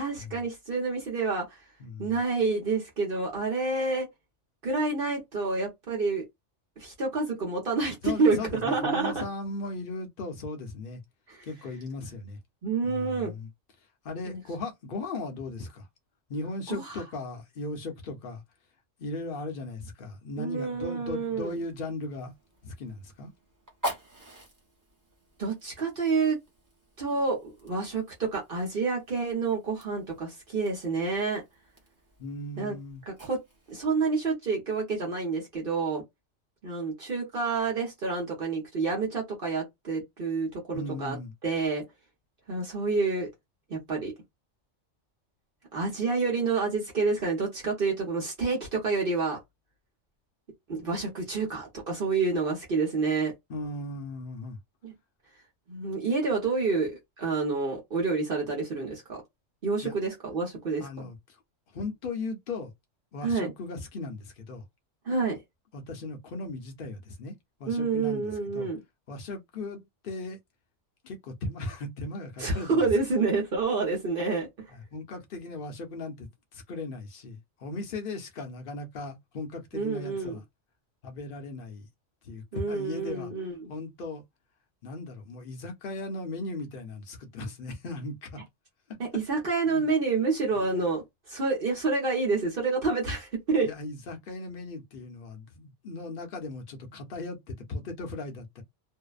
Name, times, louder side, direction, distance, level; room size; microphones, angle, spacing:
voice 1, 0.0-1.4 2.0-4.1 4.6-6.2 6.8-9.1 11.3-11.4 12.6-13.3 14.3-14.4 16.7-16.8 20.3-21.5 25.4-26.4 27.0-31.4 32.6-32.8 33.1-33.4 33.7-36.0 36.6-41.2 41.4-41.8 42.5-43.3 43.7-44.1 45.7-49.4 50.7-53.3 54.8-54.9 55.7-59.2 59.6-61.1 63.2-63.5 65.0-65.4 67.7-68.8 72.4-74.5 79.7-80.4 82.5-83.7 89.1-91.0 91.3-93.7, right 4 dB, 50° right, 1.0 m, -28 dB
voice 2, 8.0-11.0 11.4-12.4 12.8-13.5 14.0-15.9 16.3-18.4 19.0-22.3 22.6-23.3 32.2-33.0 40.7-41.3 53.5-54.6 59.8-59.9 60.8-61.2 61.7-62.7 63.1-64.6 65.7-67.3 67.6-68.7 69.1-70.4 71.0-72.8 74.7-80.4 81.0-81.9 82.2-83.3 83.7-84.2 84.8-88.4 89.6-89.9 90.5-90.8 93.6-98.6, left 2 dB, 50° left, 0.8 m, -37 dB
Fire, 20.7-34.0, equal, 15° right, 0.8 m, -45 dB
2.6 x 2.1 x 2.3 m
omnidirectional pair, 1.3 m